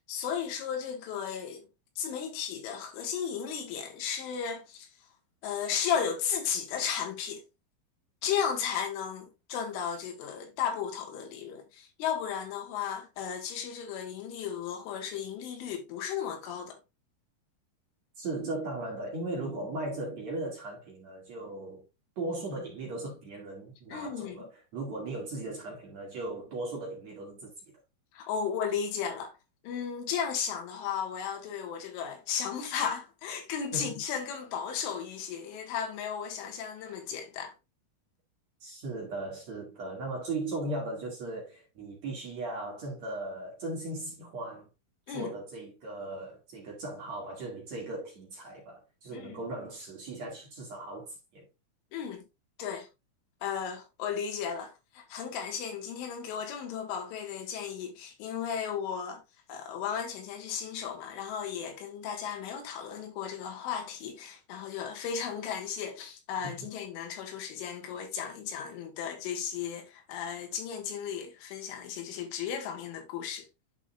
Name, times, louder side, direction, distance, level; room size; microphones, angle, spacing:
voice 1, 0.1-1.7 2.0-4.9 5.4-7.4 8.2-16.8 23.9-24.5 28.1-29.4 29.6-37.5 45.1-45.3 49.1-49.4 51.9-52.2 52.6-52.9 53.4-59.2 59.5-73.5, left 7 dB, 90° left, 4.0 m, -35 dB
voice 2, 18.2-21.9 22.2-24.5 24.7-27.5 33.7-34.0 38.6-44.7 45.1-51.5 66.4-66.5, right 2 dB, 45° right, 2.5 m, -37 dB
11.0 x 5.2 x 2.5 m
omnidirectional pair, 5.5 m